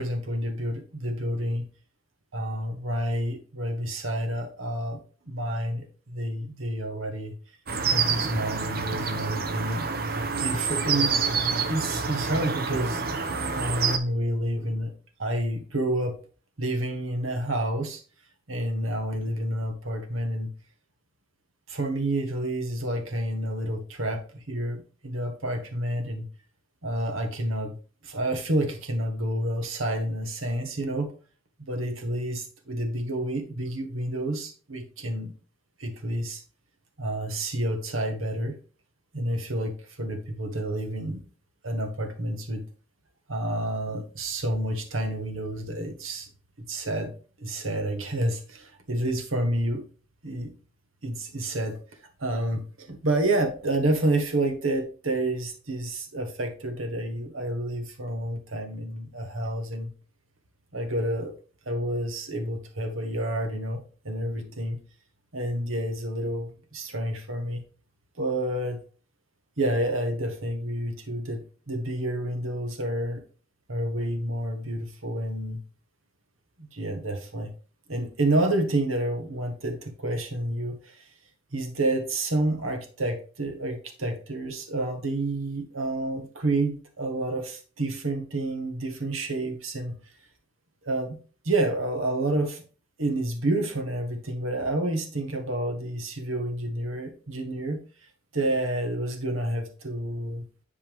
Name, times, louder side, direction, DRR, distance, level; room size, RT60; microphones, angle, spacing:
voice 1, 0.0-1.7 2.3-5.0 5.3-7.3 7.9-9.9 10.4-11.1 11.7-13.0 13.5-14.9 15.2-16.2 16.6-18.0 18.5-20.5 21.7-26.2 26.8-27.8 28.0-31.1 31.6-35.3 35.8-36.4 37.0-38.6 39.1-41.2 41.6-42.6 43.3-46.3 46.7-47.1 47.4-49.8 50.2-50.5 51.0-51.8 52.2-59.9 60.7-61.3 61.6-64.8 65.3-67.6 68.2-68.8 69.6-73.2 73.7-75.6 76.7-77.5 77.9-81.1 81.5-90.0 90.8-91.2 91.4-92.6 93.0-97.8 98.3-100.5, right 1 dB, 80° right, 5 dB, 1.5 m, -29 dB
sound 1, 7.7-14.0, right 5 dB, 50° right, 0.9 m, -27 dB
10.5 x 4.5 x 3.5 m, 0.38 s
head